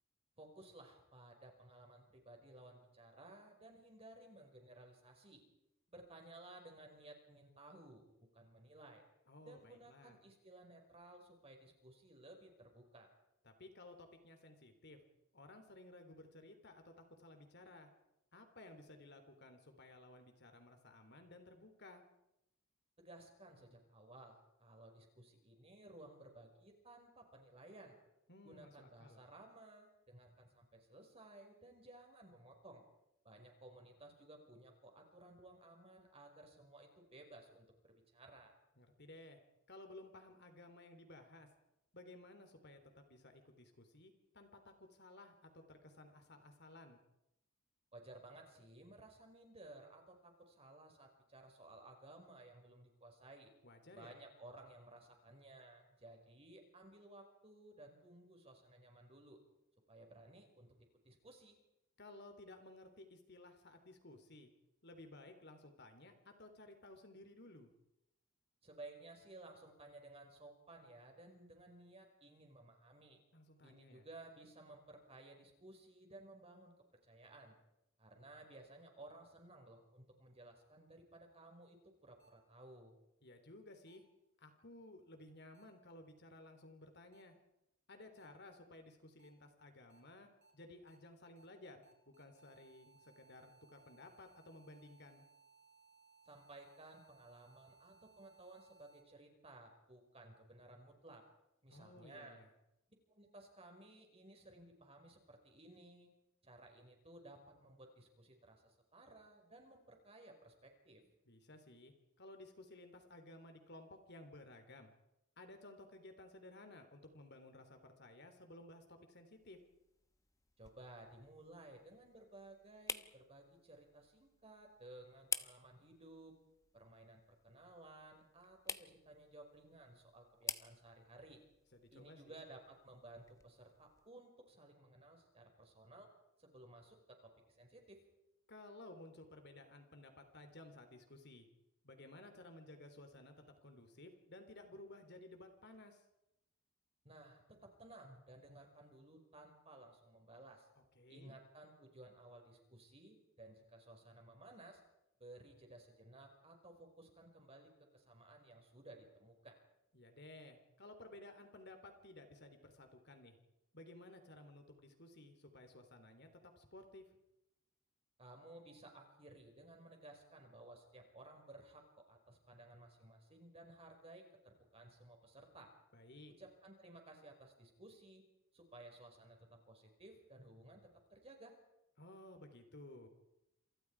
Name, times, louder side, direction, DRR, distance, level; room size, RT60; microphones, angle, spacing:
voice 1, 0.4-5.4 5.9-8.0 8.3-9.0 9.5-13.1 23.0-28.0 28.4-32.8 33.2-38.5 47.9-53.5 54.0-59.4 59.9-61.6 68.6-73.2 73.6-76.7 77.0-77.6 78.0-83.0 96.3-101.2 101.6-102.4 103.1-106.2 106.4-111.0 120.6-126.3 126.7-131.4 131.9-136.1 136.4-138.0 147.0-150.7 151.1-154.8 155.2-159.6 168.2-175.7 176.3-178.2 178.5-181.5, right 2 dB, 30° right, 3 dB, 5.4 m, -58 dB
voice 2, 9.3-10.2 13.4-15.0 15.3-17.9 18.3-22.0 28.3-29.3 38.8-39.4 39.7-41.5 41.9-47.0 53.6-54.2 62.0-64.5 64.8-67.7 73.3-74.1 83.2-84.1 84.4-87.3 87.9-95.2 101.7-102.5 111.3-114.9 115.4-119.6 131.7-132.4 138.5-141.5 141.8-146.0 151.0-151.4 159.9-163.4 163.7-167.2 175.9-176.3 182.0-183.1, left 2 dB, 55° left, 7 dB, 3.7 m, -57 dB
sound 1, 82.2-82.3 83.9-84.0 85.5-85.6 87.1-87.2 88.2-88.3 89.2-89.3 89.9-90.0 90.4-90.5 90.9-91.0 91.4-91.5 91.8-99.0, right 4 dB, 55° right, 6.9 m, -67 dB
sound 2, 119.3-134.1, left 5 dB, 15° left, 1.0 m, -51 dB
28.5 x 27.5 x 4.9 m, 0.86 s
head